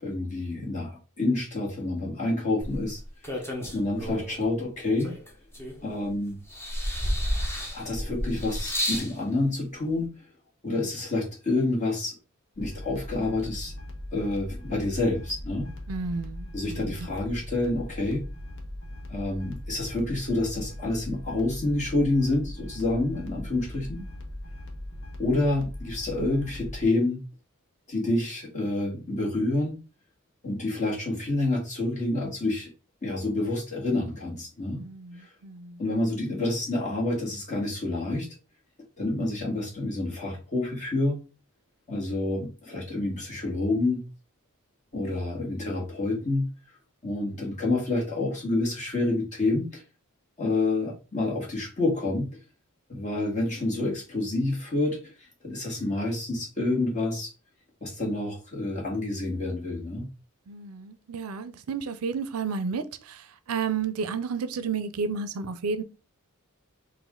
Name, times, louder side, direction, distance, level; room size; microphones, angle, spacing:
voice 1, 0.0-3.0 3.3-5.1 5.8-6.4 7.7-10.1 10.6-12.1 12.6-13.7 14.1-15.7 16.5-18.2 19.1-24.0 25.2-27.2 27.9-29.8 30.4-32.7 33.0-34.8 35.2-35.3 35.8-38.3 39.0-41.2 41.9-44.0 44.9-46.5 47.0-49.8 50.4-52.3 52.9-55.1 55.4-57.3 57.8-60.1, left 2 dB, 35° left, 1.9 m, -28 dB
sound 1, 2.6-4.4 5.0-6.1 6.5-9.1 10.0-10.1, equal, 10° left, 1.0 m, -31 dB
sound 2, 12.6-26.8, left 1 dB, 60° left, 0.8 m, -39 dB
voice 2, 15.9-17.1 34.8-35.8 60.5-65.8, right 5 dB, 80° right, 0.5 m, -32 dB
4.1 x 2.6 x 3.7 m
head